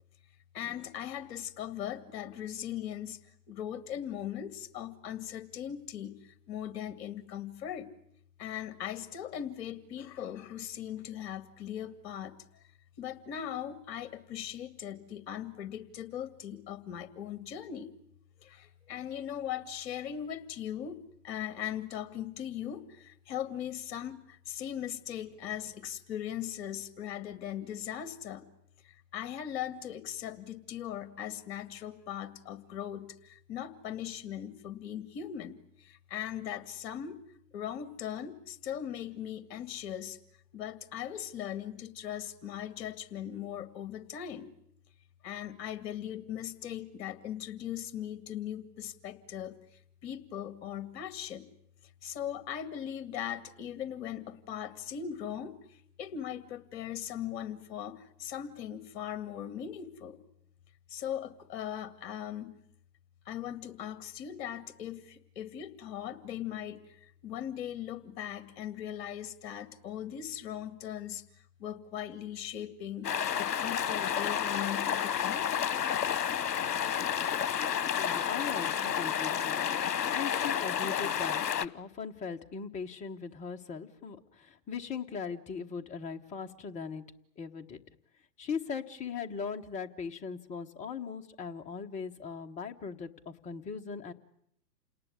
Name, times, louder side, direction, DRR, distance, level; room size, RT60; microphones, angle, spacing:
voice 1, 0.5-3.2 3.5-7.9 8.4-12.4 13.0-17.9 18.4-28.4 28.8-37.2 37.5-40.2 40.5-44.5 45.2-51.5 52.0-55.6 56.0-60.2 60.9-62.5 63.3-71.2 71.6-75.5, left 10 dB, 35° left, 13 dB, 2.2 m, -39 dB
sound 1, 73.0-81.7, left 8 dB, 70° left, 1.1 m, -30 dB
voice 2, 77.8-79.7 80.1-87.0 87.4-87.8 88.4-94.1, left 6 dB, 15° left, 3 dB, 1.2 m, -39 dB
29.0 x 19.0 x 9.7 m, 0.74 s
hypercardioid pair, 125°, 49 cm